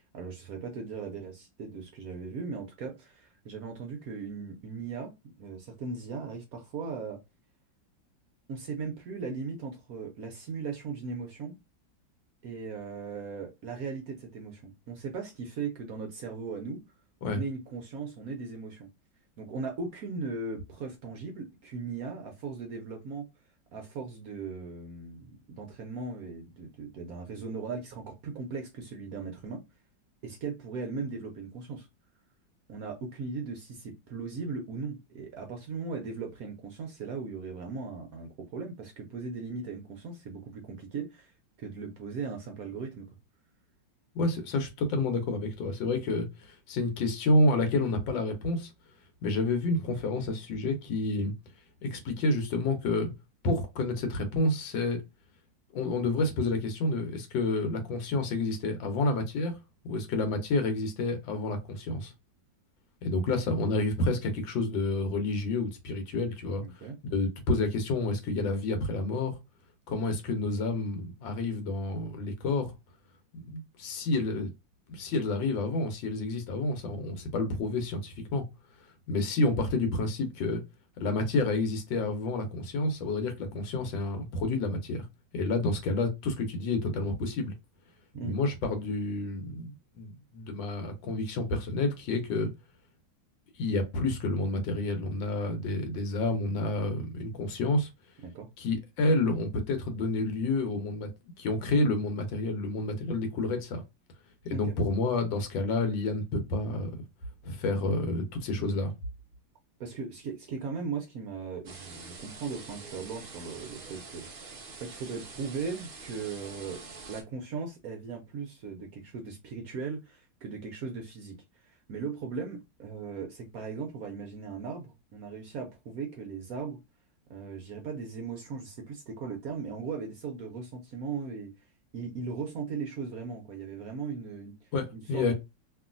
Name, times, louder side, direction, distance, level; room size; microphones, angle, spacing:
voice 1, 0.1-7.2 8.5-11.5 12.4-16.8 17.3-18.9 19.4-23.3 23.7-29.6 30.2-31.9 32.7-41.3 41.6-43.1 66.6-67.0 88.1-88.4 98.2-98.5 104.5-104.7 109.8-116.8 117.1-126.8 127.3-131.5 131.9-135.3, right 5 dB, 70° right, 0.9 m, -38 dB
voice 2, 44.1-48.7 49.2-51.3 51.8-53.1 53.4-55.0 55.7-59.6 59.8-62.1 63.0-69.4 69.9-72.7 73.3-74.5 74.9-78.4 79.1-80.6 81.0-85.1 85.3-87.5 88.2-92.5 93.6-97.9 98.6-101.1 101.4-103.8 104.4-106.9 107.4-108.9 134.7-135.3, left 2 dB, 80° left, 1.4 m, -29 dB
sound 1, 111.6-117.2, right 4 dB, 90° right, 0.4 m, -46 dB
3.0 x 2.6 x 2.4 m
omnidirectional pair, 2.0 m